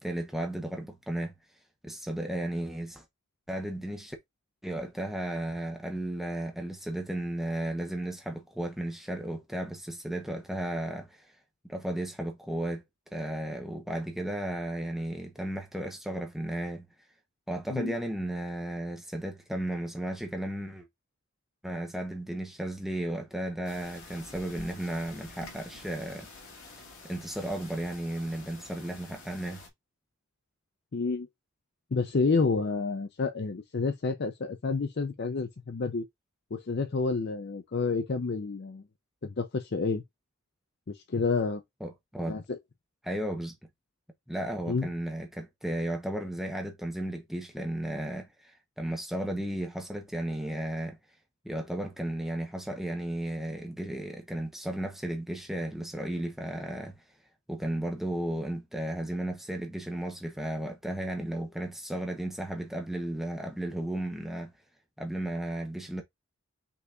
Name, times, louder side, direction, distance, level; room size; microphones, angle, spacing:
voice 1, 0.0-1.3 1.8-3.0 3.5-4.2 4.6-11.4 11.6-12.8 13.1-16.9 17.5-20.9 21.6-26.3 27.0-29.6 41.8-42.4 43.0-43.6 44.3-51.0 51.4-57.0 57.5-64.5 65.0-66.0, right 1 dB, ahead, 0.8 m, -34 dB
sound 1, 23.6-29.7, left 3 dB, 85° left, 2.1 m, -48 dB
voice 2, 30.9-31.3 31.9-36.1 36.5-38.8 39.2-40.0 40.9-41.6 42.3-42.6 44.7-44.9, left 4 dB, 50° left, 0.5 m, -29 dB
5.5 x 4.0 x 2.4 m
head